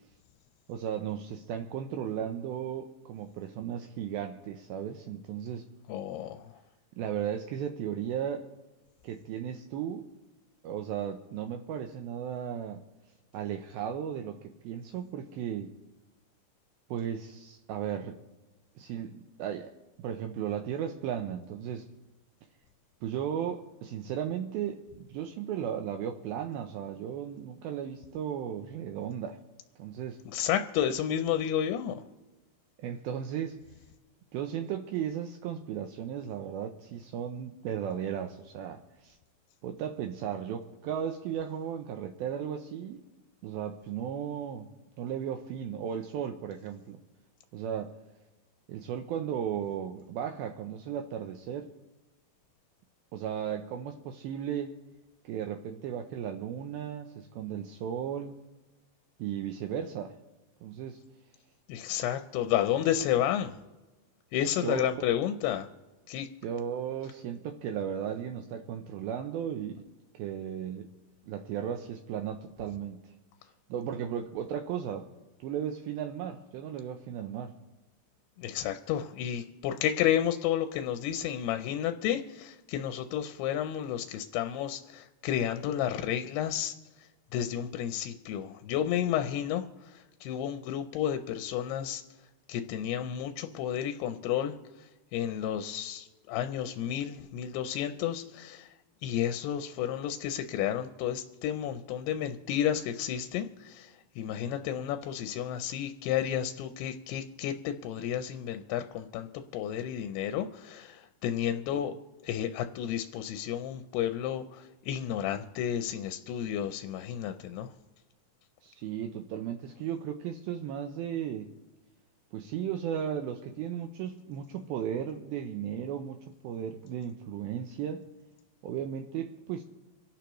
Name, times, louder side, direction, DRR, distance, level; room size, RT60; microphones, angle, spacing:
voice 1, 0.7-5.7 7.0-8.5 9.0-10.1 10.6-12.8 13.3-15.7 16.9-18.2 18.8-19.7 20.0-21.9 23.0-29.4 29.8-30.2 32.8-33.6 34.3-39.2 39.6-43.0 43.4-44.7 45.0-47.0 47.5-47.9 48.7-51.7 53.1-54.7 55.2-58.4 59.2-60.2 60.6-61.0 64.6-64.8 65.1-65.2 66.4-69.8 70.1-70.9 71.3-73.1 73.7-75.1 75.4-77.5 111.7-111.8 118.6-121.5 122.3-128.1 128.6-129.6, right 9 dB, 80° right, 5 dB, 2.3 m, -35 dB
voice 2, 5.9-6.5 30.3-32.0 61.7-63.6 64.3-65.7 66.1-66.3 78.4-86.7 87.3-92.0 92.5-94.5 95.1-98.7 99.0-111.9 112.2-117.7, left 10 dB, 90° left, 8 dB, 2.7 m, -31 dB
26.5 x 11.5 x 3.1 m, 1.1 s
omnidirectional pair, 4.6 m